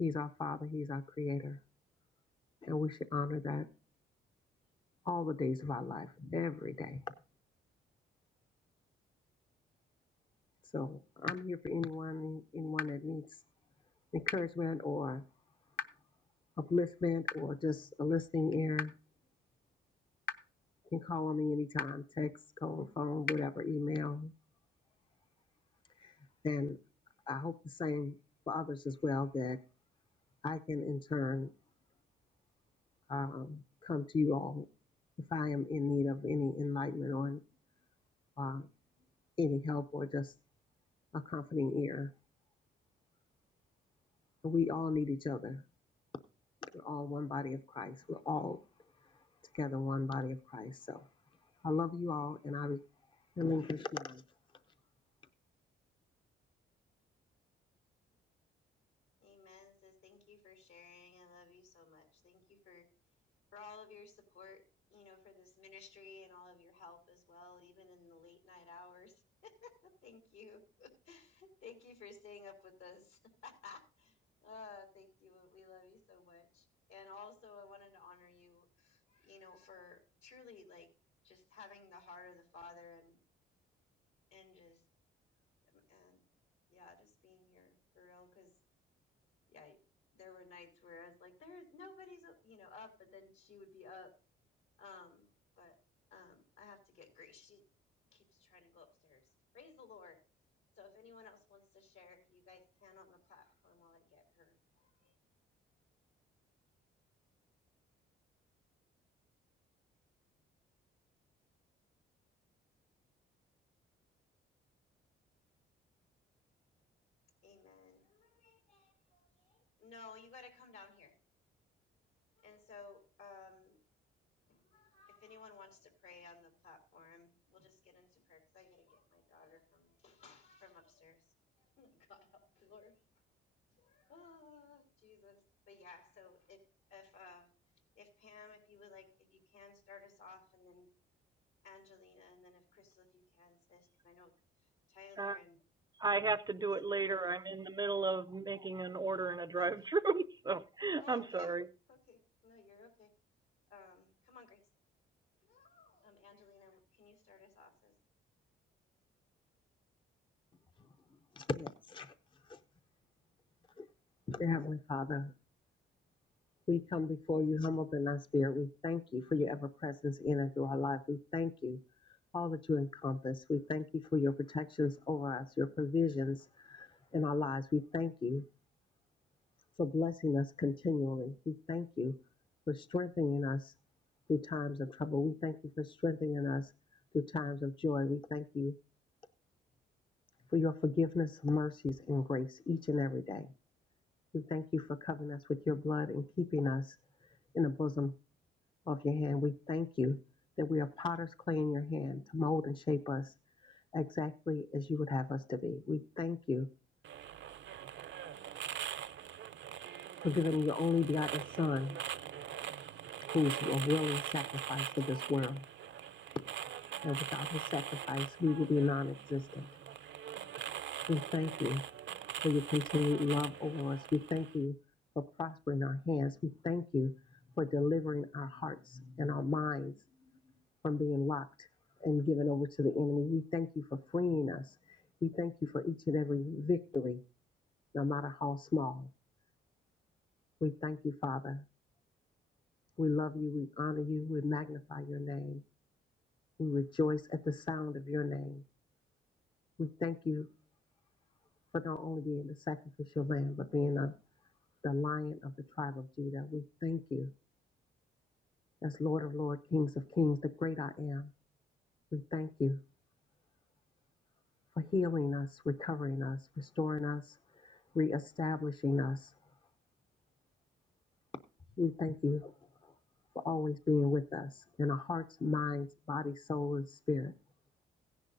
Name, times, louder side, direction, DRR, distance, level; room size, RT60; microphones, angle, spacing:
voice 1, 0.0-1.6 2.6-3.7 5.0-7.0 10.7-13.3 14.1-15.2 16.6-18.9 20.9-22.3 22.6-24.3 26.0-26.1 26.4-26.8 27.3-28.2 28.5-29.6 30.4-31.5 33.1-34.7 35.3-37.4 38.4-38.7 39.4-40.3 41.1-42.1 44.4-45.6 46.7-48.6 49.5-51.0 51.6-52.8 53.4-54.2 161.4-162.1 162.5-162.6 163.8-163.9 164.3-165.3 166.7-171.8 172.3-173.9 174.1-178.4 179.8-182.1 182.7-183.7 184.3-186.7 187.1-188.7 190.5-193.5 194.3-197.0 197.5-198.1 198.9-200.2 200.6-203.3 203.6-206.7 210.2-212.0 213.3-215.6 217.0-219.7 221.1-221.8 222.4-224.8 225.2-227.1 227.6-229.9 230.8-231.7 232.0-237.2 237.9-239.1 240.6-241.6 243.0-245.6 246.6-248.6 249.8-250.5 251.7-254.1 254.8-257.3 258.8-261.3 262.1-262.8 264.8-269.3 271.8-272.5 272.8-272.9 273.3-277.3, left 4 dB, 25° left, 9 dB, 0.6 m, -34 dB
sound 1, 11.3-11.4 12.8-12.9 14.3-14.4 15.8-15.9 17.3-17.4 18.8-18.9 20.3-20.4 21.8-21.9 23.3-23.4, left 6 dB, 50° left, 1.0 m, -35 dB
voice 2, 59.2-62.9 63.5-64.6 64.9-74.1 74.4-80.9 81.2-83.2 84.3-84.8 85.7-86.2 86.7-88.5 89.5-89.8 90.1-94.1 94.8-95.3 95.6-95.8 96.1-97.6 98.1-99.2 99.5-100.2 100.8-105.1 117.4-121.1 122.4-123.8 124.5-131.2 131.6-133.0 133.8-137.5 138.0-140.9 141.6-144.3 144.9-145.6 146.8-147.2 149.6-149.7 151.0-151.5 151.9-153.1 153.7-154.6 155.5-157.9, left 5 dB, 80° left, 3 dB, 4.0 m, -57 dB
voice 3, 146.0-151.7, right 3 dB, 20° right, 13 dB, 0.5 m, -35 dB
sound 2, 207.0-224.6, right 10 dB, 70° right, 0.6 m, -42 dB
16.0 x 10.5 x 2.6 m, 0.33 s
cardioid pair, 90°, 20 cm